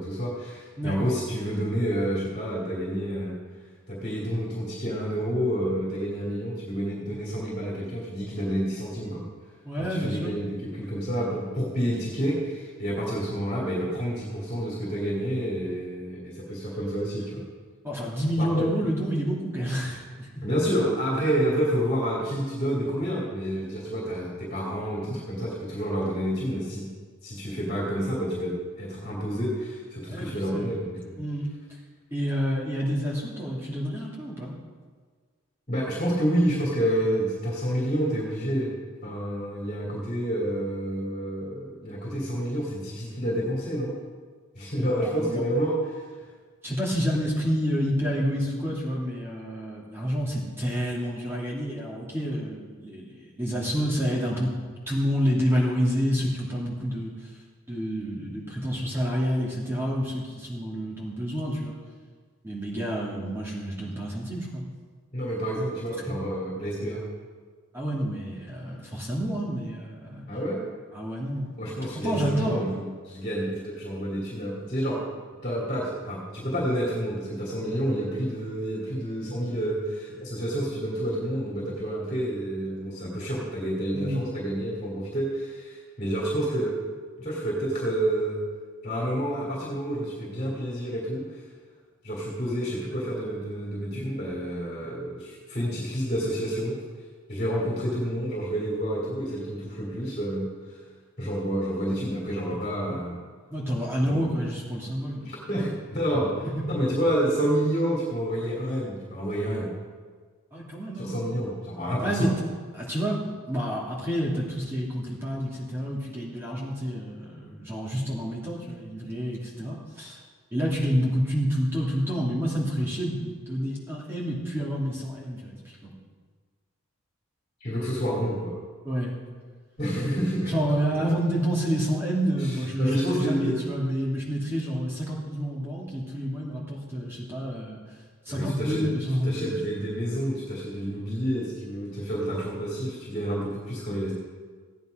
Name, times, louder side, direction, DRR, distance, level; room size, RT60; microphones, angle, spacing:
voice 1, 0.0-3.4 3.9-9.2 9.8-17.4 18.4-18.7 20.4-26.9 27.2-31.2 35.7-38.7 39.0-44.0 44.5-46.1 65.1-67.0 70.3-70.6 71.6-75.0 75.4-86.7 87.2-88.4 88.8-91.4 92.0-96.8 97.3-100.8 101.2-103.2 104.0-104.2 105.2-109.7 111.0-112.3 127.6-128.6 129.8-130.5 132.4-133.6 138.3-138.9 139.2-144.1, equal, 35° left, -4 dB, 2.6 m, -29 dB
voice 2, 9.6-10.4 17.8-20.4 30.1-30.7 31.2-31.5 32.1-34.5 44.8-45.4 46.6-54.5 54.9-57.3 57.7-61.8 62.4-64.7 67.7-70.4 70.9-71.7 72.0-72.7 83.9-84.3 103.5-105.3 106.4-106.6 110.5-111.2 112.0-112.5 112.7-120.2 120.5-125.9 128.8-129.1 130.4-137.8 138.2-139.5, equal, 10° right, -5 dB, 2.8 m, -29 dB
15.5 x 9.4 x 5.2 m, 1.5 s
head